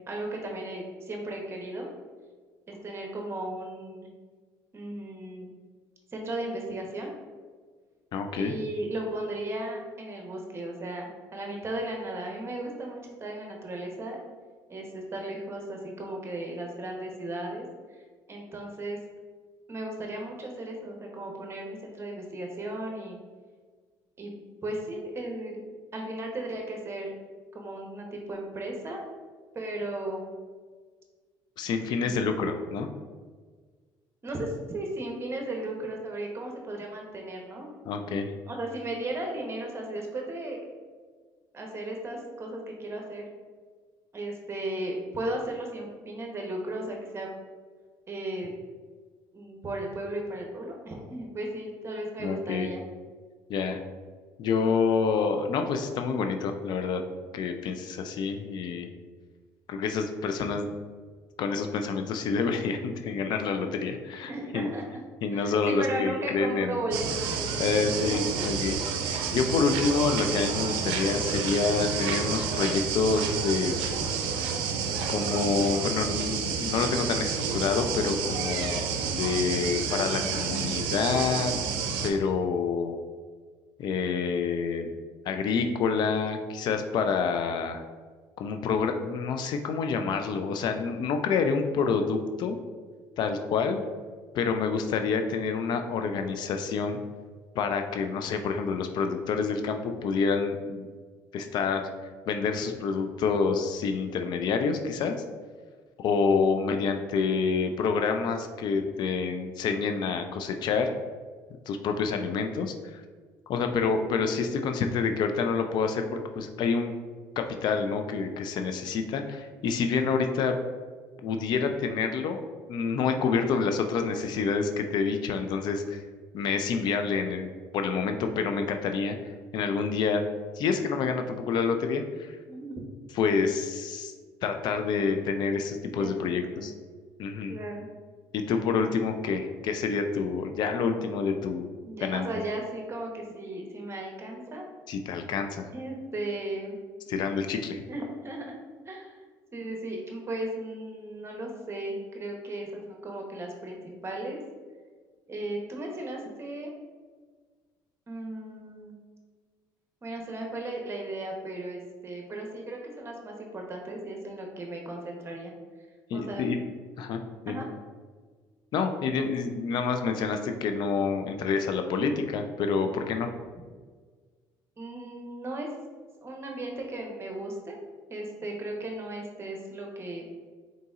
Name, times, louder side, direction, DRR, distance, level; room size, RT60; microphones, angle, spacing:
voice 1, 0.1-1.9 2.7-4.1 4.7-5.5 6.1-7.1 8.3-14.2 14.7-17.7 18.3-19.0 19.7-23.2 24.2-24.3 24.6-25.6 25.9-27.1 27.5-29.0 29.5-30.3 31.9-32.3 34.2-37.7 38.5-40.6 41.5-43.2 44.1-47.3 48.1-48.5 49.3-52.8 64.2-65.0 65.3-68.8 69.2-69.4 113.7-113.8 132.5-132.8 135.9-136.7 137.5-137.9 141.8-144.6 145.7-146.8 147.9-148.5 148.9-149.2 149.5-154.4 155.3-156.7 158.1-158.9 160.0-165.5 166.1-166.5 167.5-167.7 174.8-175.7 176.2-177.8 178.1-180.2, right 1 dB, 30° right, 1 dB, 0.9 m, -36 dB
voice 2, 8.1-8.5 31.6-32.9 37.9-38.3 52.2-52.7 53.5-53.8 54.4-57.0 57.3-58.9 59.7-60.7 61.4-64.7 65.2-66.8 67.6-68.8 69.0-73.8 75.1-81.5 82.0-83.0 83.8-84.9 85.3-87.8 88.4-92.6 93.2-93.8 94.3-97.0 97.6-100.9 101.3-101.9 102.3-105.2 106.0-110.9 111.7-113.0 113.5-116.9 117.4-120.6 121.2-122.4 122.7-126.0 126.3-127.5 127.7-130.2 130.6-132.4 133.1-134.1 134.4-136.7 137.2-137.6 138.3-141.7 142.0-142.3 144.9-145.7 147.1-147.8 166.1-166.6 167.0-167.6 168.7-173.3, left 5 dB, 60° left, 6 dB, 0.4 m, -28 dB
sound 1, 66.9-82.1, right 6 dB, 80° right, 0.5 m, -30 dB
3.9 x 3.8 x 2.4 m, 1.5 s
supercardioid pair, 75°, 8 cm